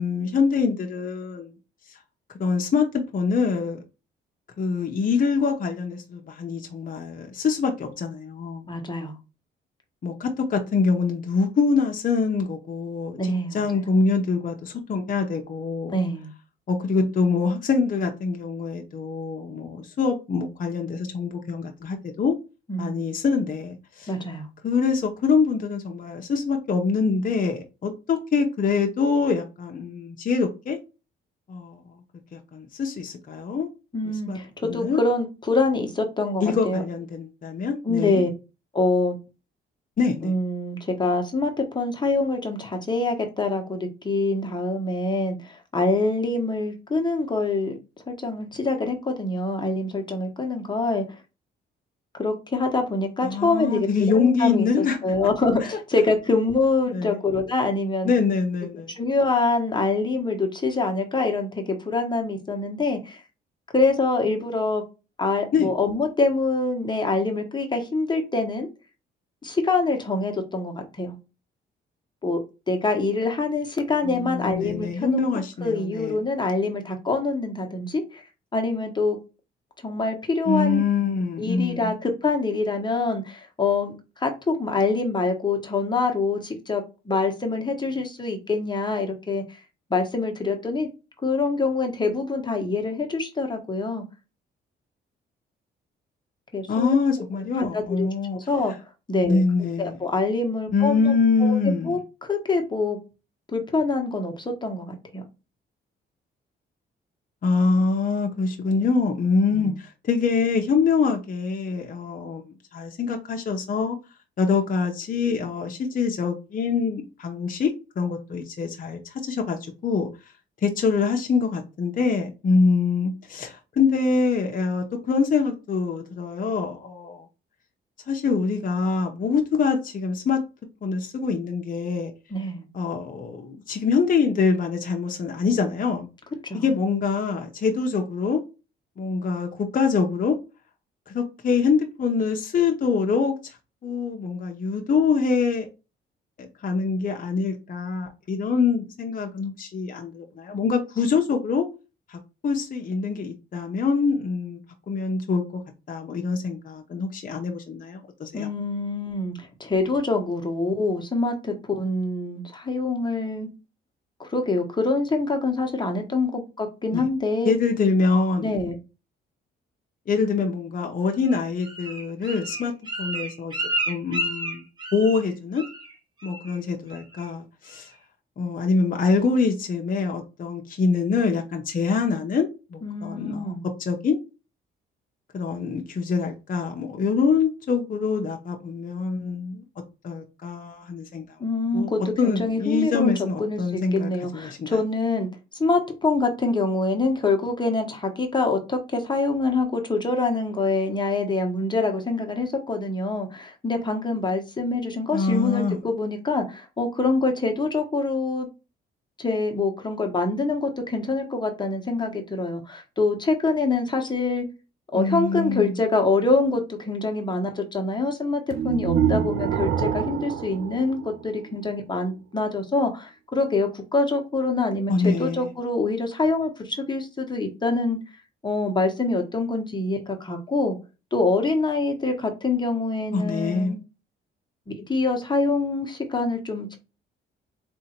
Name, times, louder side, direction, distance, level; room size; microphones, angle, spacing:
voice 1, 0.0-1.5 2.4-2.9 3.1-3.8 4.6-8.7 10.0-13.2 13.5-16.0 16.7-22.4 22.8-24.1 24.6-30.8 31.5-31.8 32.3-33.7 34.3-34.4 34.6-35.0 36.4-38.2 40.0-40.3 53.2-55.0 55.6-55.7 56.9-57.2 58.0-58.9 65.5-65.7 74.0-76.2 80.5-81.9 96.7-98.4 99.2-99.9 100.7-102.0 107.4-114.0 114.4-120.1 120.6-127.2 128.1-130.4 130.8-132.1 132.7-136.1 136.5-138.4 139.0-140.4 141.1-143.6 143.8-145.7 146.4-151.7 152.1-154.6 154.9-155.6 155.9-158.5 166.9-167.1 167.4-168.6 170.1-172.7 173.0-173.5 173.9-174.6 174.9-175.7 176.2-177.9 178.4-183.5 183.8-184.2 185.3-189.6 190.0-191.3 191.7-191.9 192.2-194.8 205.1-205.8 214.9-215.8 224.9-225.5 233.1-233.7, left 5 dB, 45° left, 0.7 m, -24 dB
voice 2, 8.7-9.1 13.2-13.6 15.9-16.3 22.7-23.1 24.1-24.5 33.9-36.8 37.8-38.3 38.7-39.2 40.2-47.8 48.1-51.0 52.1-58.1 59.0-63.2 63.7-64.8 65.2-68.7 69.4-71.1 72.2-72.4 72.7-75.2 75.6-78.3 78.5-79.2 79.8-80.8 81.4-89.4 89.9-90.9 91.2-94.0 96.5-96.9 97.6-98.7 99.1-99.4 99.8-101.1 101.4-101.6 101.8-103.0 103.5-105.2 109.5-109.7 132.3-132.6 136.4-136.7 158.3-163.5 164.2-167.5 168.4-168.8 182.8-183.6 191.4-195.3 195.6-208.5 209.2-214.5 214.9-224.9 225.2-228.0 228.4-230.8 231.1-233.8 234.9-236.8, left 3 dB, 20° left, 1.2 m, -25 dB
Bird, 171.2-175.3 175.6-175.9 176.2-176.6 176.9-177.3 177.7-177.8, right 1 dB, 20° right, 1.8 m, -31 dB
sound 1, 218.5-221.7, right 9 dB, 85° right, 0.6 m, -26 dB
3.7 x 2.7 x 4.3 m
cardioid pair, 90°, 20 cm